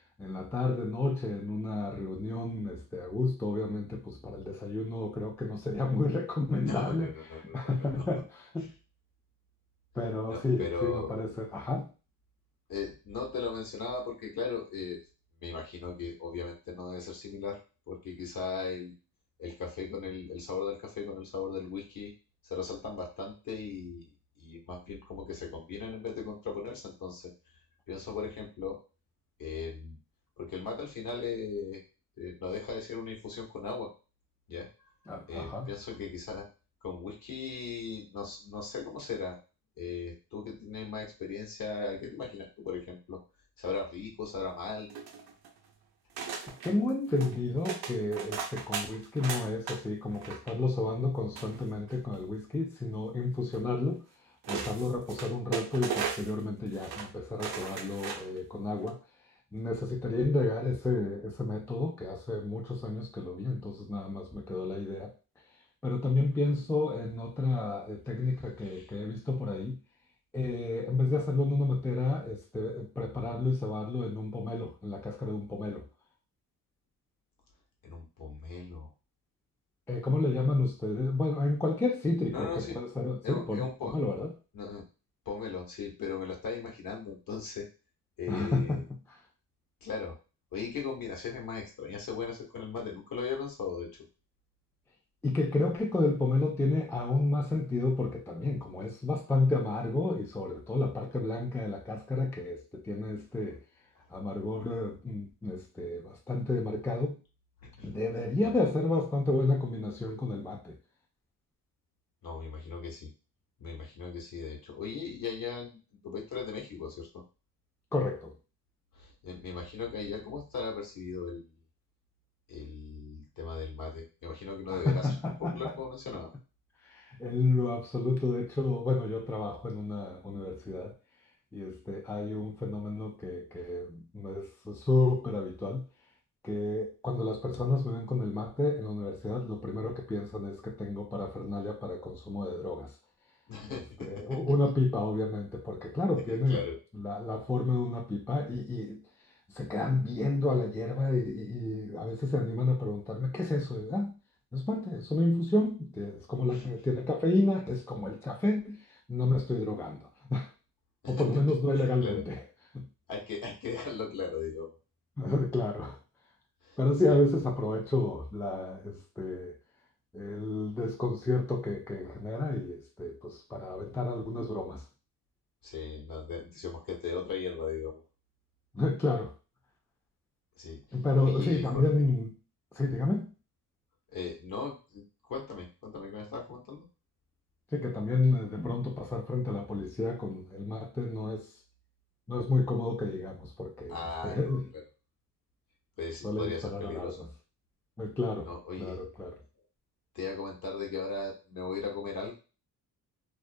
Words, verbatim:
en la tarde, noche, en una reunión este, a gusto, obviamente, pues para el desayuno creo que no sería muy No, no, recomendable. no, no, no, no, no, no, no. Pero No, sí, sí me pero parece. Ajá. eh, no te lo mencionaba porque, claro, eh, me imagino que obviamente no debe ser similar, porque quizá el, el café con el, el sabor del café con el sabor del whisky se resaltan bastante y, y más bien como que se combinan en vez de contraponerse. Entonces, pienso, por ejemplo, en- porque el mate al final eh, eh, no deja de ser una infusión con agua, ¿ya? a- Eh, Ajá. pienso que quizás con whisky, no, s- no sé cómo será. Eh, tú que tienes más experiencia, ¿qué te imaginas tú, por ejemplo? ¿Sabrá rico, sabrá mal? Tengo entendido que este, con whisky no es así como que estarlo sobando constantemente con el whisky, sino infusionarlo, dejarlo reposar un rato y posteriormente ya empezar a sobarlo eh, con agua. Necesitaría indagar ese, ese método que hace muchos años que lo vi, entonces nada más me quedó la idea. Pero también pienso en otra eh, técnica que, que he visto por ahí. Eh, en vez de hacerlo en una matera, este, prepararlo y cebarlo en un pomelo, en la cáscara de un pomelo. En un pomelo. Eh, ¿cómo le llaman ustedes? Bueno, en cualquier No, cítrico no, que sí, puede ser, es sí, un, es pom- un po- pomelo, ¿verdad? no, no, pómelo, sí, pero me lo estás imaginando, entonces, eh, claro. Oye, qué combinaciones más extrañas se pueden hacer con el mate, nunca lo había pensado, de hecho. Y que creo que con el pomelo tiene aún más sentido porque también, como es bastante amargo y sobre todo la parte blanca de la cáscara que este, tiene este amargor eh, mm, este, bastante marcado, debería de hacer bastante buena combinación con el mate. No, me imagino que sí, me imagino que sí, de hecho. Oye, y allá en tu país tú eres de México, ¿cierto? Correcto. Eh, Me imagino que allá, ¿cómo estará percibido el, el tema del mate? Me imagino que no deberá ser tan popular como mencionaba. En lo absoluto, de hecho, bueno, yo trabajo en una universidad y este, hay un fenómeno que, que es súper habitual, que cuando las personas me ven con el mate en la universidad, lo primero que piensan es que tengo parafernalia para consumo de drogas. Este, u- una pipa, obviamente, porque claro, tiene Claro. la, la forma de una pipa y, y se quedan viendo a la hierba y, y- y a veces se animan a preguntarme, ¿qué es eso? Y, ah, es mate, es una infusión, es como la, tiene cafeína, es como el café, no me estoy drogando, o por lo menos no Claro, ilegalmente. hay que, hay que dejarlo claro, digo. Claro. Pero sí, a Sí. veces aprovecho la, este, el desconcierto que, que genera y este, pues para aventar algunas bromas. Sí, no, de- decimos que de otra hierba, digamos. Claro. Sí. Oye, Pero sí, y por- también, sí, dígame. eh, no, cuéntame, cuéntame qué me estabas comentando. Sí, que también eh, de pronto pasar frente a la policía con el mate no es, no es muy cómodo que digamos, porque Ah, este, no, claro. Pues, suele podría ser disparar peligroso. alarmas. Eh, Claro, No, oye, claro, claro. te iba a comentar de que ahora me voy a ir a comer algo.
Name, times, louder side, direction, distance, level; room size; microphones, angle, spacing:
voice 1, 0.2-8.7 10.0-11.9 35.1-35.7 46.6-54.0 54.5-59.0 59.5-65.1 65.8-69.8 70.3-75.9 79.9-84.3 88.3-89.2 95.2-103.6 104.1-107.2 107.8-110.8 117.9-118.3 124.7-125.7 126.8-130.9 131.5-135.9 136.4-142.9 143.7-146.6 146.9-149.0 149.5-154.2 154.5-160.5 161.1-162.4 162.7-162.9 165.2-166.0 166.8-169.5 170.1-174.8 178.7-179.3 180.9-182.4 182.7-183.3 187.7-191.5 192.3-194.7 196.2-197.3 198.0-198.5 198.8-199.4, left 2 dB, 5° left, 0.3 m, -31 dB
voice 2, 6.6-8.0 10.3-11.1 12.7-15.0 15.4-17.6 17.9-18.9 19.4-22.1 22.5-24.1 24.4-27.2 27.9-28.8 29.4-30.0 30.4-31.8 32.2-33.9 34.5-34.7 35.3-36.5 36.8-39.4 39.8-43.2 43.6-44.9 68.7-68.9 77.8-78.9 82.3-82.8 83.2-83.9 84.5-84.8 85.3-87.7 88.2-88.8 89.8-90.1 90.5-93.9 107.6-107.9 108.4-108.5 112.2-113.1 113.6-115.8 116.0-117.2 119.0-121.5 122.5-125.1 125.4-126.3 143.5-144.4 146.3-146.8 156.5-156.7 161.0-161.2 161.7-162.2 163.1-164.7 166.6-166.8 167.1-167.2 175.6-178.0 180.6-180.8 181.2-181.8 184.1-185.0 185.3-186.8 193.9-194.6 196.0-197.2 198.5-199.0 200.1-202.3, left 5 dB, 65° left, 0.9 m, -38 dB
sound 1, 44.9-45.6 46.2-46.7 47.1-47.4 47.7-49.8 50.1-50.5 51.4-52.1 53.5-53.6 54.4-56.4 56.7-57.1 57.4-58.4 58.8-58.9, right 6 dB, 90° right, 0.6 m, -37 dB
2.4 x 2.0 x 2.6 m
cardioid pair, 110°, 37 cm